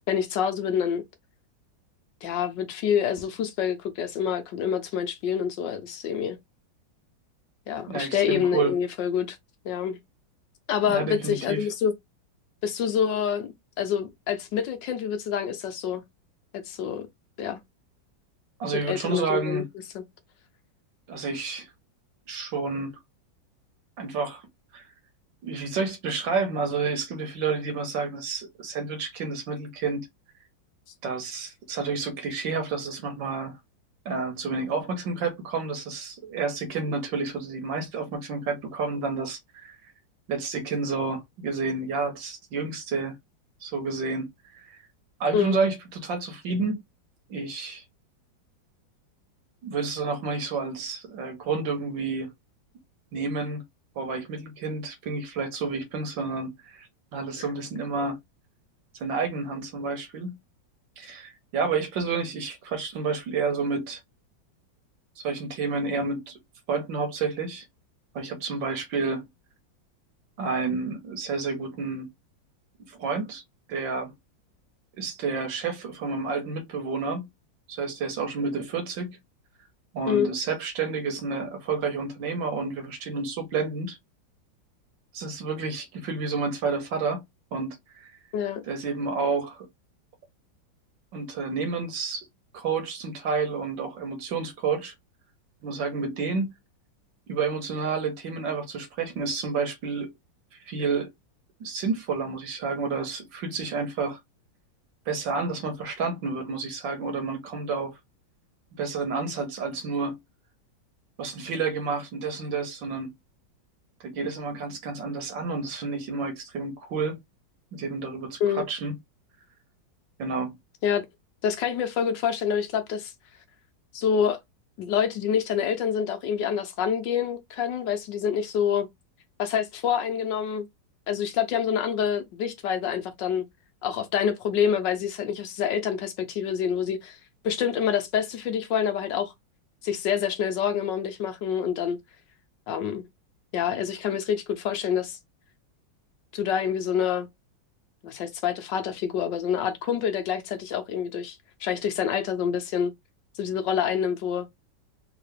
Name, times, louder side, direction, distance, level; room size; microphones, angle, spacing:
voice 1, 0.1-1.0 2.2-6.4 7.7-9.4 9.6-10.0 10.7-11.9 12.6-16.0 16.5-17.1 17.4-17.6 18.9-19.6 19.9-20.0 45.3-45.6 57.4-57.5 80.1-80.3 88.3-88.6 118.4-118.7 120.8-121.1 121.4-123.1 123.9-124.4 124.8-128.9 129.4-130.7 131.1-133.5 133.8-137.2 137.4-139.3 139.8-142.0 142.7-143.1 143.5-145.2 146.3-147.3 148.0-152.9 153.4-154.5, left 8 dB, 70° left, 1.3 m, -27 dB
voice 2, 7.9-8.8 10.8-11.6 18.6-19.7 21.1-21.7 22.3-23.0 24.0-24.4 24.7-24.8 25.4-30.0 31.0-33.6 34.1-39.8 40.3-43.2 43.6-44.3 44.6-44.7 45.2-46.8 47.3-47.8 49.6-52.3 53.1-53.6 54.0-56.9 57.1-58.2 59.0-60.4 61.0-64.0 65.2-66.4 66.7-67.7 68.2-69.3 70.4-72.1 72.9-73.4 73.7-74.1 75.0-77.3 77.7-79.2 79.9-84.0 85.1-87.2 87.5-88.1 88.7-89.6 91.1-92.3 92.5-94.9 95.6-96.5 97.3-100.1 100.7-101.1 101.6-104.2 105.1-107.9 108.8-110.2 111.2-113.1 114.0-117.2 117.7-118.9 120.2-120.6, right 4 dB, 75° right, 1.7 m, -30 dB
3.8 x 2.9 x 3.2 m
omnidirectional pair, 2.1 m